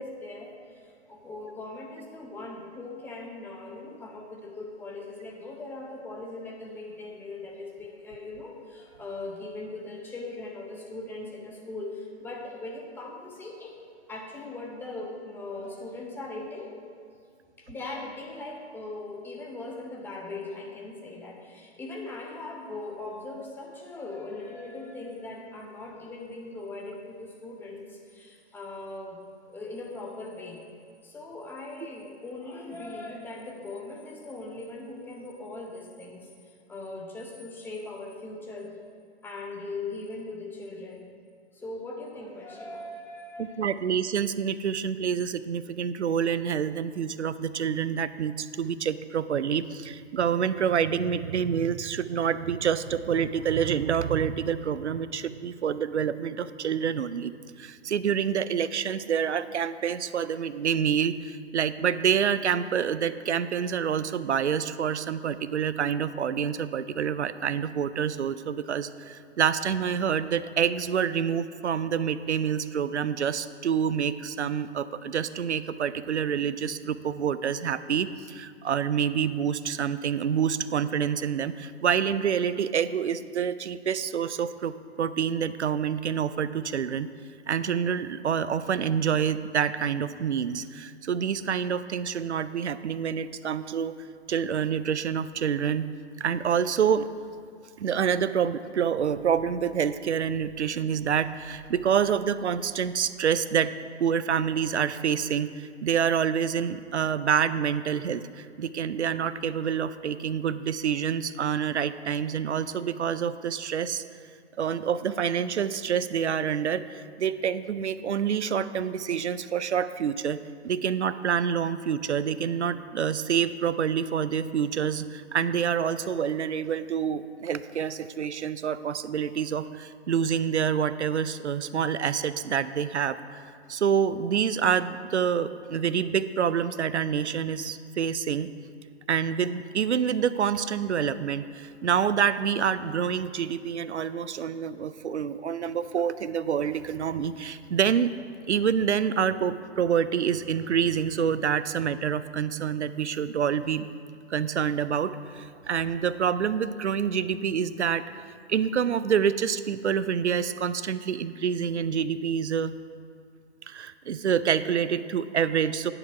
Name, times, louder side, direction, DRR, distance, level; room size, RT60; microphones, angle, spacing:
voice 1, 0.0-13.8 14.1-16.8 17.6-29.2 29.5-30.6 31.0-36.3 36.7-38.7 39.2-41.1 41.5-43.6, left 2 dB, 5° left, -1 dB, 0.6 m, -40 dB
voice 2, 43.4-57.3 57.6-87.1 87.5-93.9 94.3-95.9 96.2-97.1 97.8-103.7 104.0-114.0 114.6-120.4 120.6-133.4 133.7-138.5 139.1-148.1 148.5-153.9 154.3-162.7 163.7-165.9, right 8 dB, 85° right, 14 dB, 0.5 m, -27 dB
9.8 x 6.8 x 4.5 m, 2.2 s
figure-of-eight pair, 125°, 34 cm